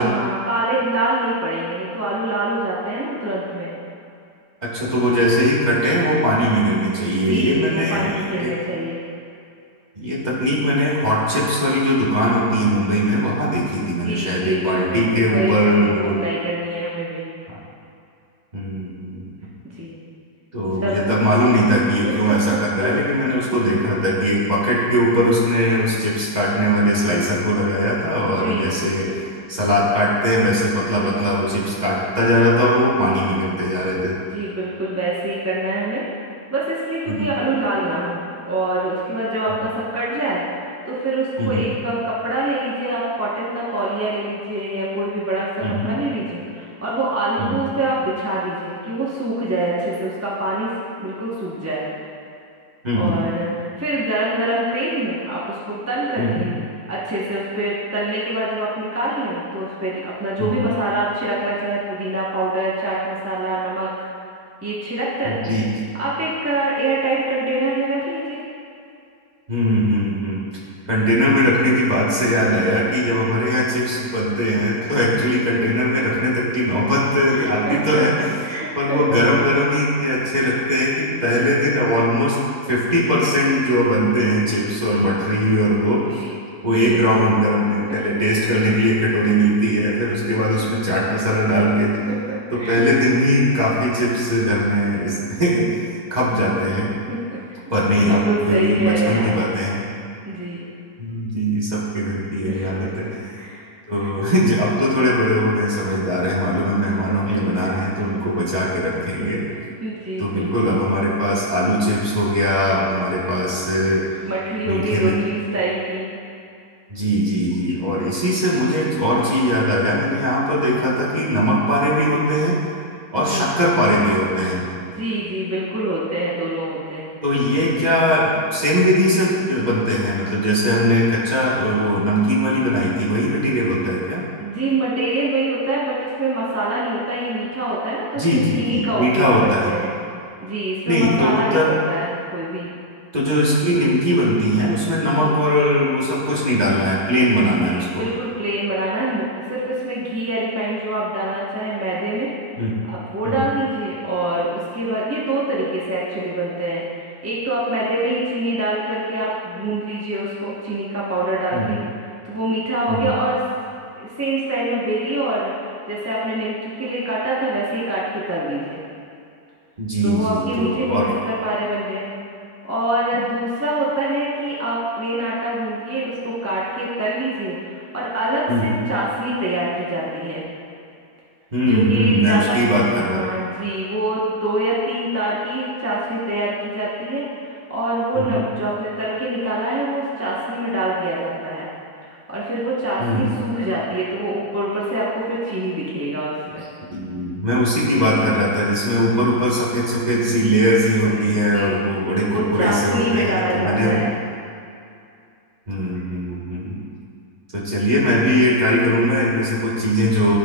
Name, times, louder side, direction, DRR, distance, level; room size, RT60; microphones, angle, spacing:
voice 1, 0.0-3.7 7.1-9.0 13.8-17.3 19.7-20.0 20.6-21.1 22.0-22.3 22.7-23.3 28.2-28.7 30.9-31.1 33.0-33.2 34.1-36.0 36.5-40.4 40.9-50.7 51.0-51.8 52.9-53.5 53.8-56.5 56.9-63.9 64.6-65.6 66.0-68.4 72.6-72.7 77.3-78.0 78.4-79.0 84.8-85.2 86.0-86.4 86.7-87.1 87.9-88.0 90.4-90.7 92.1-92.8 97.1-97.6 97.9-99.3 100.3-100.7 102.4-102.9 103.3-103.6 106.9-108.3 109.8-110.8 114.2-116.1 123.2-123.5 124.9-127.1 134.4-139.9 140.4-141.6 141.9-142.7 145.0-145.4 147.4-152.3 152.9-161.8 162.2-163.4 164.0-165.5 165.9-168.8 170.0-172.1 172.6-180.5 181.6-182.6 182.9-191.6 192.1-196.6 201.0-201.8 202.3-204.1, right 1 dB, 10° right, -7 dB, 0.7 m, -25 dB
voice 2, 4.6-8.5 10.0-16.2 18.5-19.2 20.5-34.1 37.1-37.3 39.5-39.6 41.4-41.7 45.6-45.9 47.4-47.6 52.8-53.2 56.2-56.4 60.4-60.6 65.2-65.6 69.5-70.4 70.9-78.3 78.8-82.4 82.7-86.0 86.6-92.0 92.5-96.9 97.7-99.8 101.0-103.2 103.9-109.4 110.2-114.0 114.6-115.2 116.9-122.6 123.1-124.7 127.2-134.3 138.1-139.7 140.9-141.7 143.1-148.0 152.6-152.7 153.2-153.5 161.5-161.7 162.9-163.1 169.8-171.1 178.5-178.8 181.5-183.4 188.1-188.4 193.0-193.2 196.9-204.0 205.7-206.8 207.5-210.4, equal, 30° right, -7 dB, 1.2 m, -20 dB
14.0 x 4.7 x 2.3 m, 2.4 s
omnidirectional pair, 1.8 m